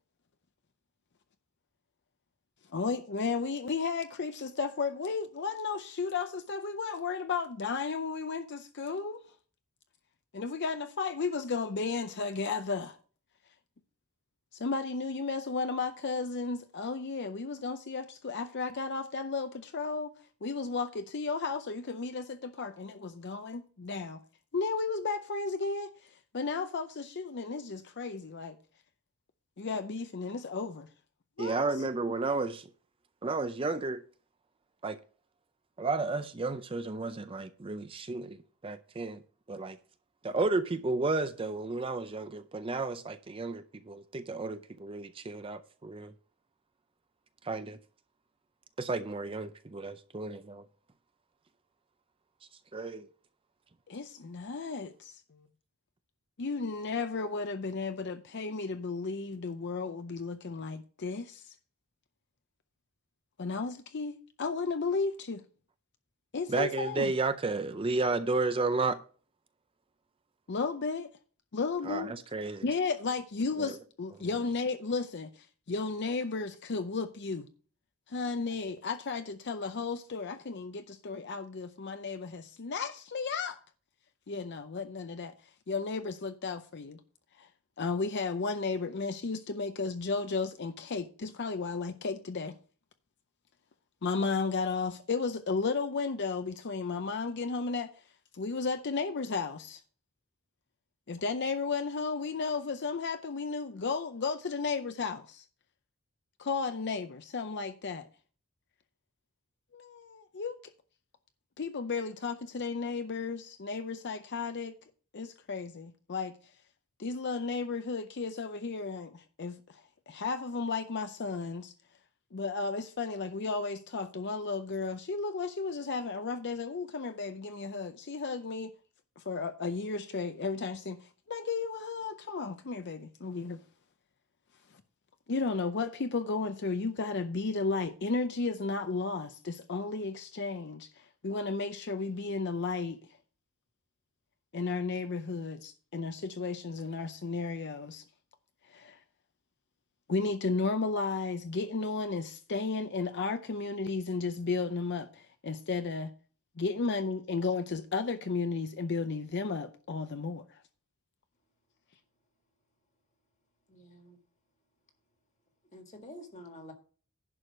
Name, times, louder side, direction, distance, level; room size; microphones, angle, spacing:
voice 1, 2.7-9.2 10.3-13.0 14.5-20.1 20.4-24.2 24.5-28.6 29.6-30.9 31.4-31.9 53.9-55.5 56.4-61.5 63.4-65.4 66.3-67.1 70.5-71.1 71.5-72.1 72.6-77.5 78.1-83.6 84.3-85.3 85.7-87.0 87.4-87.5 87.8-92.6 94.0-97.9 98.3-99.8 101.1-105.4 106.4-108.1 109.7-110.7 111.6-114.7 115.1-116.3 117.0-121.7 122.3-128.7 129.2-133.6 135.3-143.0 144.5-148.0 148.7-149.0 150.1-156.1 156.6-160.6, left 4 dB, 50° left, 0.6 m, -34 dB
voice 2, 31.4-32.7 33.2-34.0 34.8-35.0 35.8-38.4 38.6-39.2 39.5-39.8 40.2-46.1 47.4-47.8 48.8-50.7 52.7-53.1 66.5-69.0 71.8-72.7 73.6-73.8 74.2-74.3, right 3 dB, 25° right, 0.5 m, -32 dB
voice 3, 163.7-164.2 165.7-166.7, left 1 dB, 30° left, 1.7 m, -48 dB
11.0 x 4.8 x 6.1 m
head